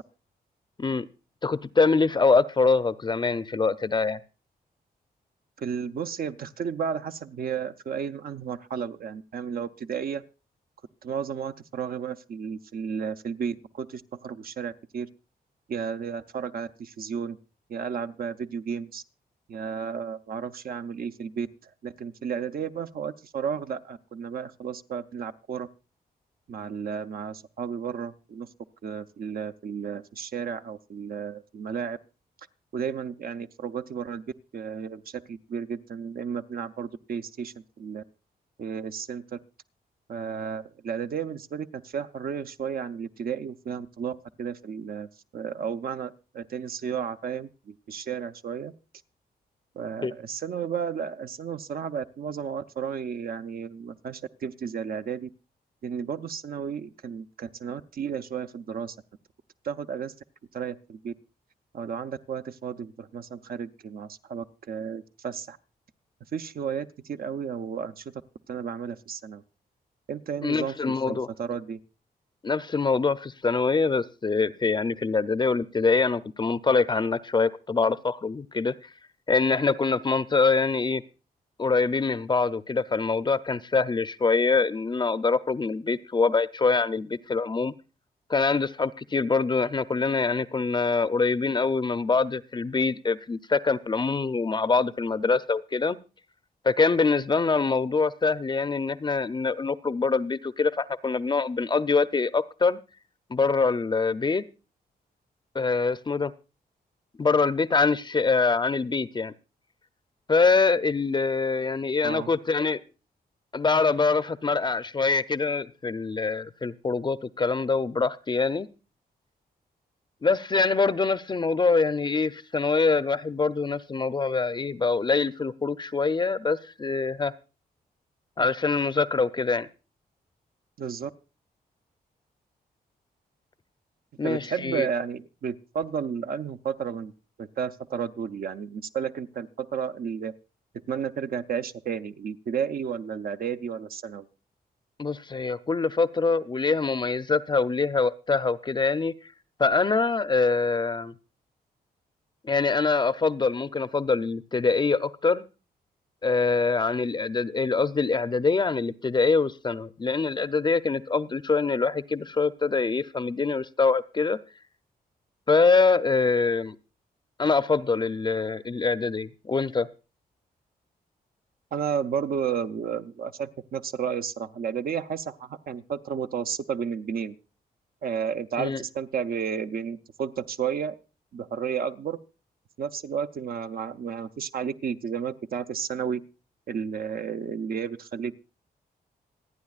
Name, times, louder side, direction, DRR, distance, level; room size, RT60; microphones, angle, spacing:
voice 1, 1.4-4.2 50.0-50.1 70.4-71.3 72.4-78.7 79.3-81.0 81.6-87.7 88.3-96.0 96.6-102.8 103.3-104.4 105.5-106.3 107.2-109.3 110.3-112.8 113.5-118.7 120.2-127.3 128.4-129.7 134.2-134.9 145.0-149.1 149.6-151.1 152.4-155.4 156.2-164.4 165.5-166.8 167.4-169.9 178.6-178.8, left 4 dB, 25° left, 14 dB, 0.6 m, -24 dB
voice 2, 5.6-10.2 11.0-15.1 15.7-17.4 17.7-19.0 19.5-21.5 21.8-25.7 26.5-28.5 28.8-32.0 32.7-34.2 34.5-38.0 38.6-39.4 40.1-48.7 49.8-55.3 55.8-59.0 59.6-60.1 60.5-61.1 61.7-65.6 66.3-68.1 68.5-69.4 70.1-71.8 112.0-112.3 130.8-131.1 134.2-137.1 137.4-140.3 140.9-144.3 171.7-177.4 178.0-181.0 181.3-182.2 182.8-186.2 186.7-188.3, right 7 dB, 65° right, 9 dB, 0.7 m, -32 dB
27.0 x 9.5 x 2.4 m, 0.32 s
cardioid pair, 105°, 17 cm